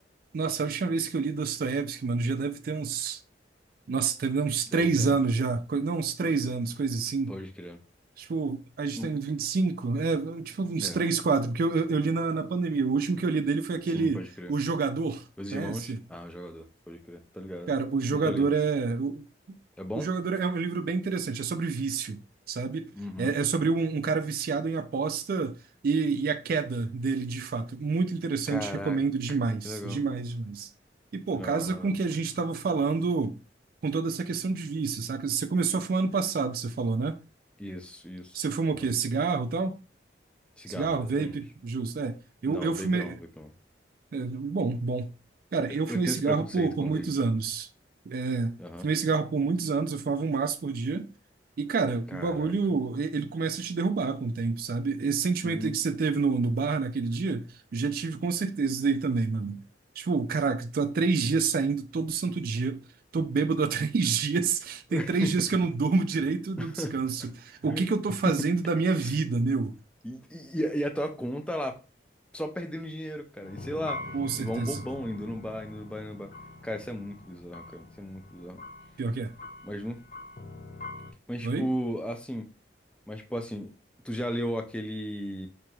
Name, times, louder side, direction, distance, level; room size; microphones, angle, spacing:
voice 1, 0.3-3.2 3.9-7.3 8.2-14.2 14.5-15.2 15.5-16.0 17.7-19.6 20.0-22.2 22.5-22.9 23.2-25.6 25.8-30.7 31.1-33.4 33.8-37.1 38.3-39.7 40.8-43.2 44.1-45.1 45.5-47.7 48.1-51.1 51.6-57.5 57.7-59.6 60.0-62.8 63.1-69.8 74.1-74.8 79.0-79.3 81.4-81.7, right 4 dB, 55° right, 0.4 m, -28 dB
voice 2, 4.7-5.2 7.3-7.8 9.0-9.1 10.8-11.0 13.9-14.5 15.4-17.7 18.1-18.5 19.8-20.1 22.9-23.3 28.5-29.0 29.6-30.0 31.3-31.9 37.6-38.9 40.6-41.4 42.5-43.5 45.9-47.1 48.6-48.9 52.1-52.5 55.4-55.7 64.9-65.3 66.6-67.3 67.6-67.9 68.2-68.3 70.0-71.8 72.3-74.1 74.4-76.3 76.6-78.6 79.6-80.0 81.3-82.5 83.1-83.7 84.0-85.5, equal, 5° left, 0.5 m, -35 dB
sound 1, 73.4-81.1, left 2 dB, 45° left, 0.6 m, -43 dB
4.5 x 2.9 x 2.2 m
head